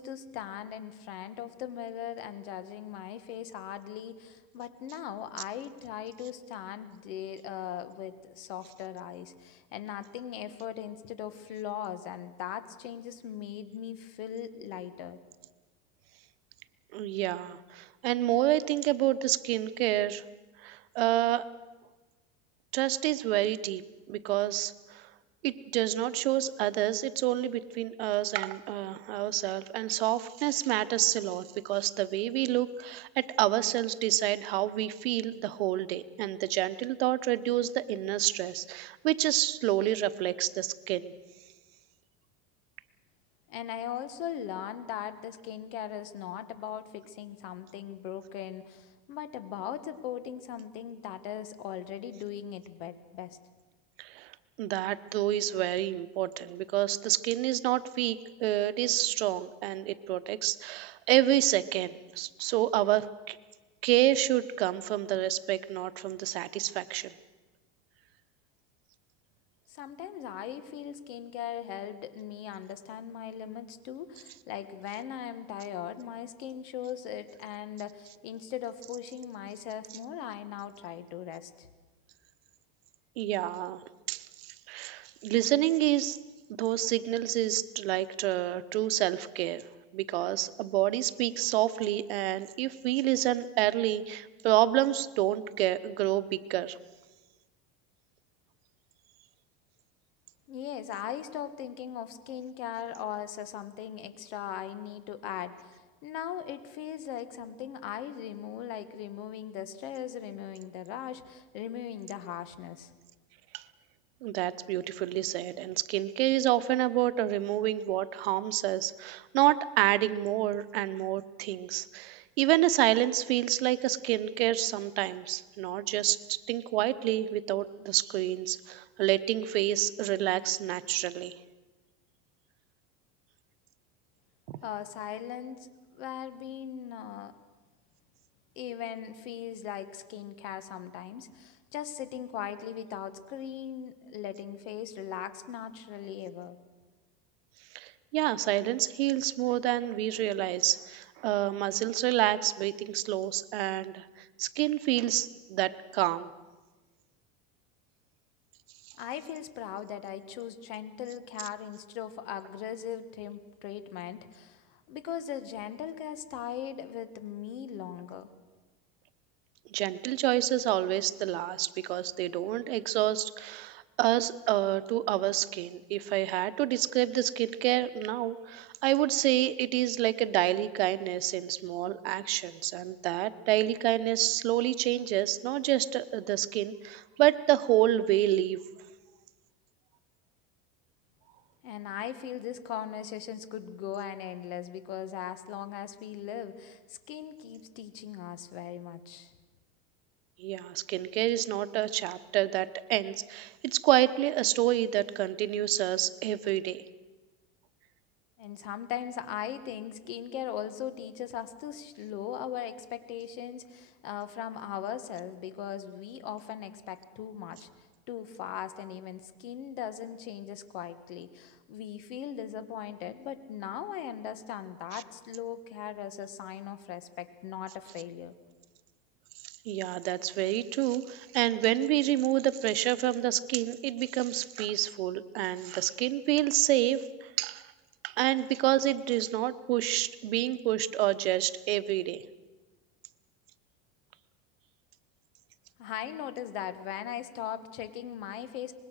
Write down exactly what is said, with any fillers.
to stand in front of the mirror and judging my face hardly, but now I try to stand there uh, with softer eyes and nothing effort instead of flaws, and that changes made me feel lighter. Yeah, and more I think about the skincare. Uh, Trust is very deep because it does not shows others. It's only between us and uh, ourselves. And softness matters a lot because the way we look at ourselves decide how we feel the whole day. And the gentle thought reduce the inner stress, which is slowly reflects the skin. And I also learned that the skincare is not about fixing something broken, but about supporting something that is already doing it bet- best. That though is very important because the skin is not weak, uh, it is strong and it protects every second. So our c- care should come from the respect, not from the satisfaction. Sometimes I feel skincare helped me understand my limits too. Like when I am tired, my skin shows it, and instead of pushing myself more, I now try to rest. Yeah, listening is those signals is like uh, true self care because a body speaks softly, and if we listen early, problems don't get, grow bigger. Yes, I stopped thinking of skincare as a something extra I need to add. Now it feels like something I remove, like removing the stress, removing the rush, removing the harshness. That's beautifully said. And skincare is often about uh, removing what harms us, not adding more and more things. Even a silence feels like a skincare sometimes, not just sitting quietly without the screens, letting face relax naturally. Uh, silence where being uh, even feels like skincare sometimes. Just sitting quietly without screen, letting face relax naturally ever. Yeah, silence heals more than we realize. Uh, muscles relax, breathing slows, and skin feels that calm. I feel proud that I choose gentle care instead of aggressive tem- treatment because the gentle care stayed with me longer. Gentle choices always the last because they don't exhaust us uh, to our skin. If I had to describe the skincare now, I would say it is like a daily kindness in small actions, and that daily kindness slowly changes not just uh, the skin but the whole way live. And I feel these conversations could go on endless because as long as we live, skin keeps teaching us very much. Yeah, skincare is not a chapter that ends. It's quietly a story that continues us every day. And sometimes I think skincare also teaches us to slow our expectations uh, from ourselves because we often expect too much, too fast, and even skin doesn't change us quietly. We feel disappointed, but now I understand that slow care is a sign of respect, not a failure. Yeah, that's very true. And when we remove the pressure from the skin, it becomes peaceful and the skin feels safe. And because it is not pushed, being pushed or judged every day. I noticed that when I stopped checking my face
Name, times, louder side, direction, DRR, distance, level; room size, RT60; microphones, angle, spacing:
voice 1, 0.0-15.2 43.5-53.4 69.7-81.7 100.5-112.9 134.6-137.4 138.5-146.6 159.0-168.3 191.6-199.3 208.4-217.7 218.1-228.3 245.8-248.7, left 10 dB, 75° left, 13 dB, 1.7 m, -39 dB
voice 2, 16.9-20.2 20.6-21.4 22.7-23.8 24.1-25.1 25.4-41.1 54.0-54.3 54.6-63.4 63.8-67.1 83.2-83.8 84.1-86.2 86.6-89.6 89.9-96.8 113.5-113.6 114.2-131.4 134.5-134.6 147.7-154.1 154.4-156.3 169.7-188.6 200.4-206.8 224.9-225.0 229.4-237.7 238.0-242.2, right 15 dB, 90° right, 13 dB, 1.0 m, -28 dB
25.0 x 21.0 x 6.4 m, 1.2 s
supercardioid pair, 145°, 29 cm